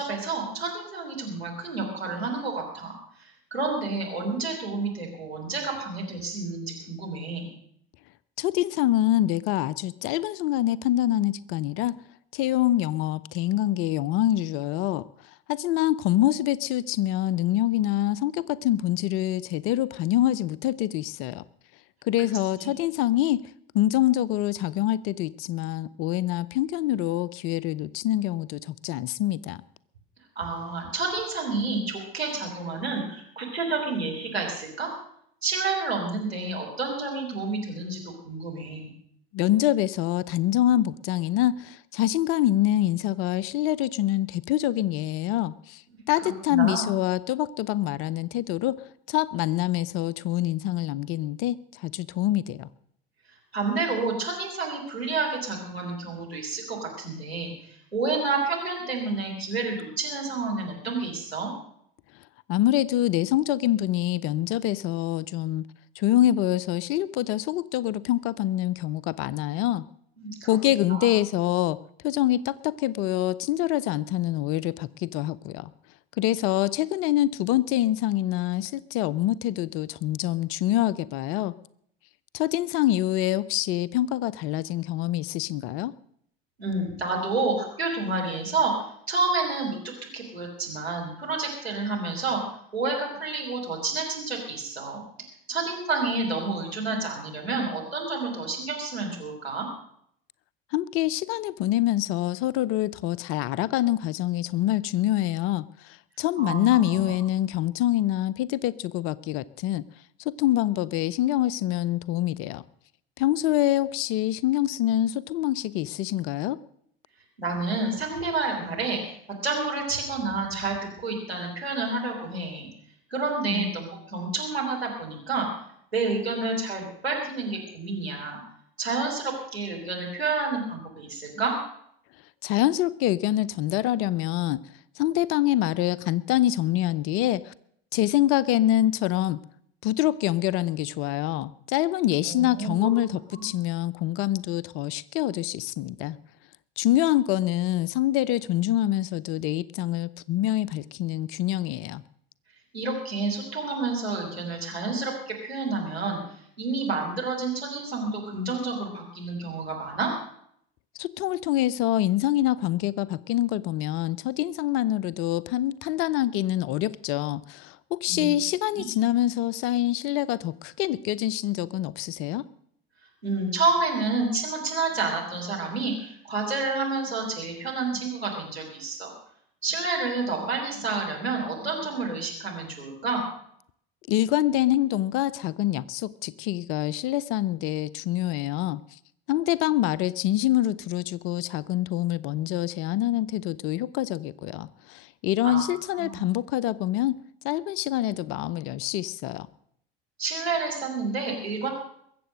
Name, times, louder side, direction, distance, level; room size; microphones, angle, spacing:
voice 1, 0.0-2.9 3.2-7.5 22.6-22.7 30.4-34.9 35.4-38.9 46.2-46.9 53.5-61.5 70.2-70.6 70.9-71.1 86.6-88.7 89.1-89.8 90.1-92.4 92.7-95.0 95.5-99.7 106.4-107.2 117.4-119.0 119.4-122.7 123.1-125.5 125.9-128.4 128.8-131.6 142.2-142.7 143.3-143.4 152.7-156.2 156.6-160.1 168.1-168.3 168.7-168.9 173.2-179.1 179.6-183.2 195.4-196.2 200.2-201.7, right 3 dB, 85° right, 3.6 m, -29 dB
voice 2, 8.4-12.0 12.3-15.0 15.5-21.4 22.0-29.6 39.3-45.8 46.1-52.7 62.5-65.6 66.0-69.8 70.5-71.8 72.0-75.7 76.2-81.5 82.3-85.9 100.7-109.8 110.3-112.6 113.2-116.6 123.5-123.8 132.4-134.6 135.0-137.5 137.9-139.4 139.8-146.2 146.8-152.0 161.0-172.4 184.1-188.8 189.3-197.2 197.4-199.5, left 14 dB, 45° left, 0.6 m, -25 dB
22.0 x 7.6 x 6.5 m
figure-of-eight pair, 70°, 30 cm